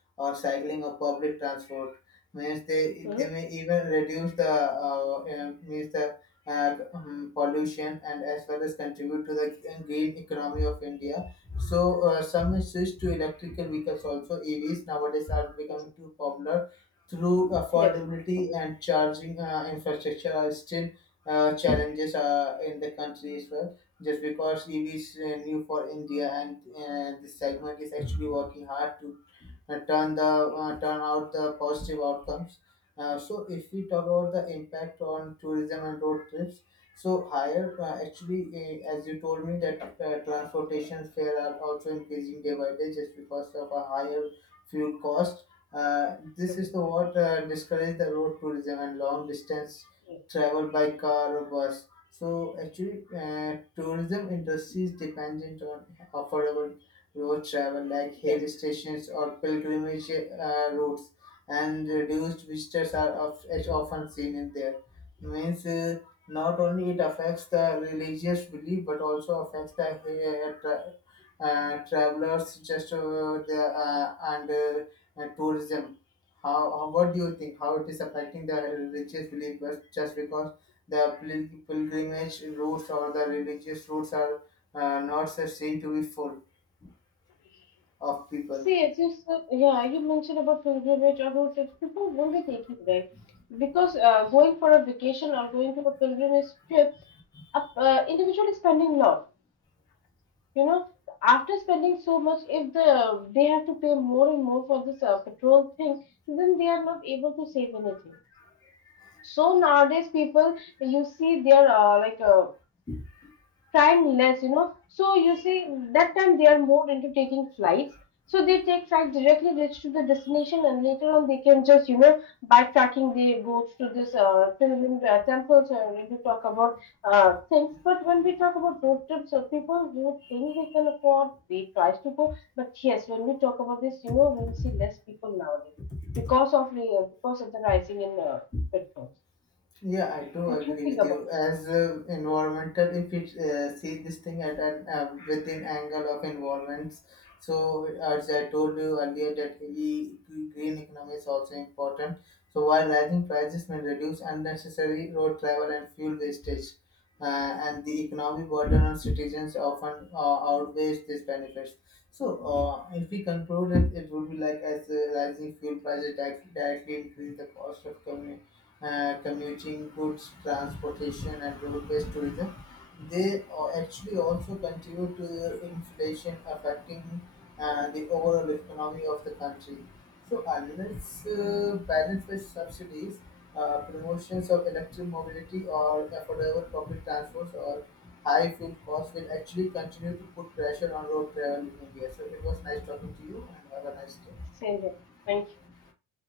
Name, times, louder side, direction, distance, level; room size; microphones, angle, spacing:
voice 1, 0.2-1.9 2.3-6.2 6.5-11.3 11.6-16.6 17.1-20.9 21.3-23.7 24.0-29.1 29.7-32.4 33.0-36.5 37.0-44.3 44.7-45.4 45.7-49.8 50.3-51.8 52.2-55.8 56.1-56.7 57.2-61.0 61.5-64.8 65.2-66.0 66.3-70.9 71.4-74.8 75.2-75.9 76.4-80.5 80.9-84.4 84.7-86.4 88.0-88.7 112.9-113.0 115.3-115.4 120.4-120.5 136.1-136.2 138.5-138.6 139.8-146.9 147.5-152.1 152.5-156.7 157.2-161.7 162.2-167.7 168.1-168.4 168.8-177.2 177.6-179.8 180.3-181.0 181.2-183.1 183.5-187.8 188.2-194.1, left 4 dB, 10° left, 0.6 m, -30 dB
voice 2, 88.7-91.7 92.0-93.0 93.5-96.9 97.5-99.2 100.6-100.8 101.2-106.0 106.3-108.1 109.2-112.5 113.7-114.7 115.0-117.9 118.3-126.8 127.0-134.9 135.2-135.6 136.2-138.4 138.7-139.1 140.5-141.1 194.6-194.9 195.3-195.4, left 9 dB, 70° left, 0.9 m, -23 dB
2.6 x 2.5 x 2.9 m
cardioid pair, 150°, 41 cm